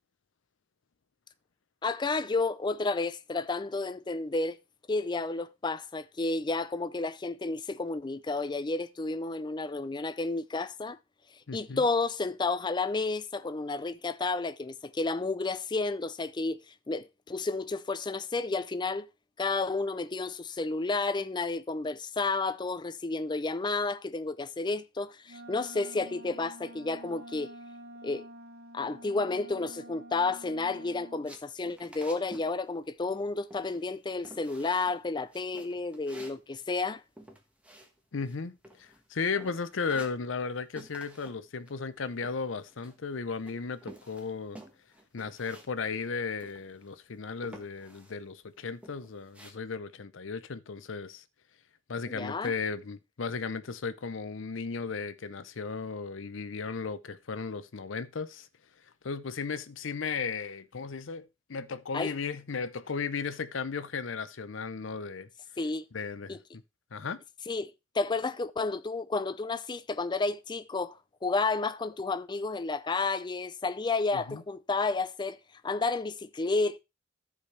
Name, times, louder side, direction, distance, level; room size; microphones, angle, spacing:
voice 1, 1.8-4.6 4.9-11.0 11.3-19.1 19.4-27.5 28.0-28.3 28.7-37.0 52.0-52.5 61.9-62.1 65.6-65.9 66.3-66.4 67.5-75.4 75.6-76.8, left 3 dB, 25° left, 0.4 m, -31 dB
voice 2, 11.5-11.8 38.1-44.6 45.1-51.2 51.9-58.5 59.0-65.3 65.9-66.4 66.9-67.2 74.1-74.4, left 5 dB, 70° left, 0.7 m, -35 dB
Wind instrument woodwind instrument, 25.3-31.3, right 1 dB, 50° right, 0.9 m, -48 dB
sound 1, 31.2-32.5 32.8-33.2 33.5-34.0 34.2-35.0 35.3-38.3 38.6-39.1 39.4-40.5 40.8-41.4 41.7-43.1 43.4-45.7 46.0-46.1 46.4-47.0 47.4-48.1 48.6-49.5, equal, 5° right, 1.3 m, -51 dB
14.0 x 5.0 x 3.2 m
head